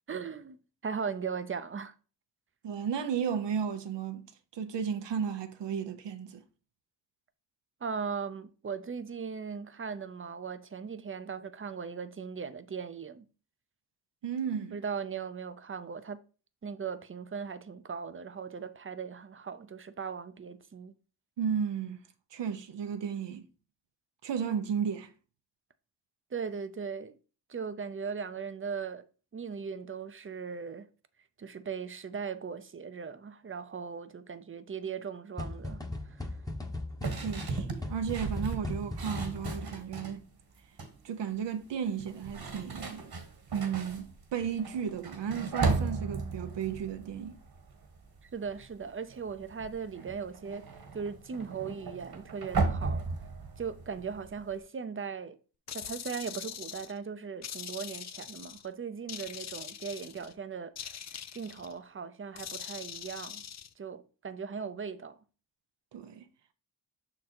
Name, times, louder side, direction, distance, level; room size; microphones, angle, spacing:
voice 1, 0.1-0.6 0.8-1.9 7.8-13.3 14.7-16.2 16.6-20.9 26.3-27.2 27.5-29.1 29.3-30.9 31.4-36.2 48.2-50.7 50.9-53.1 53.6-55.4 55.7-63.4 63.8-65.2, right 6 dB, 30° right, 0.6 m, -38 dB
voice 2, 2.6-4.2 4.5-6.4 14.2-14.8 21.4-22.0 22.3-23.5 24.2-25.1 37.1-40.2 41.0-43.1 43.5-47.4 65.9-66.3, right 7 dB, 85° right, 0.8 m, -34 dB
sound 1, 35.4-40.0, left 2 dB, 10° left, 0.9 m, -38 dB
sound 2, 37.0-40.2 40.6-41.0 41.9-48.2 48.4-48.8 49.1-54.6, right 4 dB, 60° right, 1.6 m, -36 dB
sound 3, 55.7-57.0 57.4-58.7 59.1-60.3 60.7-61.7 62.3-63.7, left 8 dB, 40° left, 0.4 m, -42 dB
6.2 x 3.9 x 4.4 m
cardioid pair, 80°, 41 cm